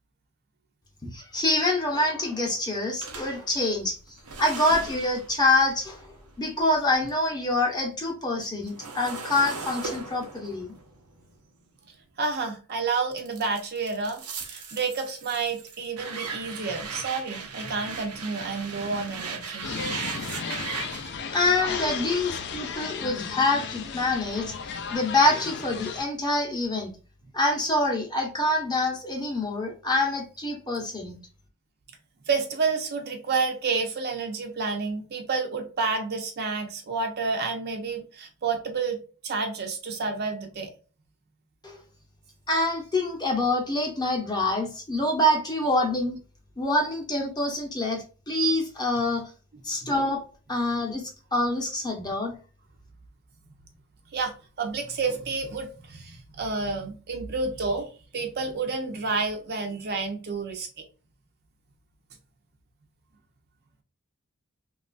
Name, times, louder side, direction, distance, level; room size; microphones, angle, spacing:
voice 1, 1.0-4.0 4.4-10.7 21.3-24.5 24.9-26.9 27.3-31.2 41.6-41.8 42.5-46.2 46.6-49.3 49.6-52.3, left 2 dB, 20° left, 0.7 m, -26 dB
sound 1, 3.0-7.3 7.6-12.5 13.1-21.1, right 5 dB, 90° right, 0.7 m, -38 dB
voice 2, 12.2-19.7 32.3-40.7 49.8-49.9 54.1-57.9 58.1-60.8, right 4 dB, 45° right, 0.5 m, -30 dB
sound 2, 19.6-26.1, left 6 dB, 50° left, 0.4 m, -35 dB
2.9 x 2.4 x 2.3 m
head